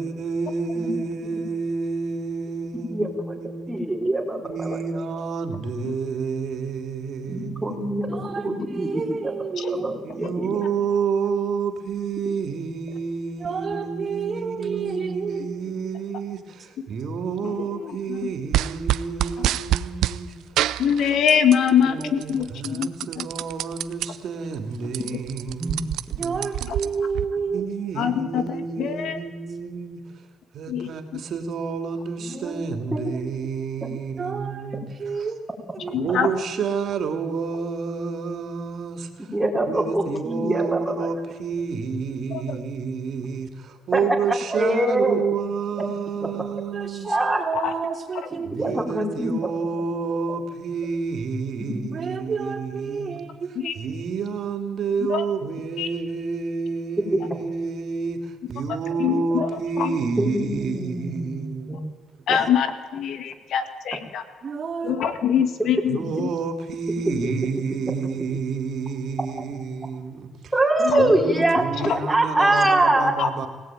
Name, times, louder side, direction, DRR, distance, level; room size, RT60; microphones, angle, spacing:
voice 1, 0.0-3.7 4.4-8.2 10.0-20.4 21.8-25.9 26.2-26.5 27.5-30.0 30.5-34.9 35.2-35.3 35.9-39.1 39.7-47.1 48.4-53.2 53.5-61.7 65.9-70.5 71.0-73.5, right 5 dB, 65° right, 6 dB, 2.8 m, -29 dB
voice 2, 0.7-1.3 2.9-3.4 3.7-4.8 7.2-10.6 22.0-22.1 25.6-25.8 32.2-32.6 32.9-33.2 39.2-41.1 43.9-45.2 47.0-47.4 48.3-49.5 57.1-57.2 60.2-61.8 62.3-62.4 63.9-64.0 65.6-65.7 66.0-66.1 67.1-67.2 70.5-71.6 72.0-73.1, right 1 dB, 10° right, -1 dB, 4.5 m, -24 dB
voice 3, 8.1-9.8 13.4-15.5 26.2-27.7 34.2-35.4 35.8-36.0 46.7-48.8 49.0-49.1 51.9-53.7 59.2-59.5 64.4-65.0, right 5 dB, 45° right, 4 dB, 3.1 m, -30 dB
voice 4, 17.4-18.2 19.4-19.5 20.8-22.9 23.2-23.3 25.1-25.2 26.7-26.8 28.0-29.2 30.7-31.2 35.9-36.3 42.3-42.6 47.6-47.7 48.2-48.3 53.6-53.7 55.1-55.2 55.8-55.9 59.0-59.5 59.8-60.0 62.3-64.2 64.8-66.3 70.8-71.1 71.8-72.0 73.2-73.3, left 8 dB, 75° left, 9 dB, 2.0 m, -24 dB
sound 1, 18.5-20.2 20.6-21.7 22.0-24.1 24.5-24.6 24.8-27.2, right 13 dB, 85° right, 0.7 m, -26 dB
24.0 x 17.5 x 9.2 m, 1.4 s
cardioid pair, 90°, 0 cm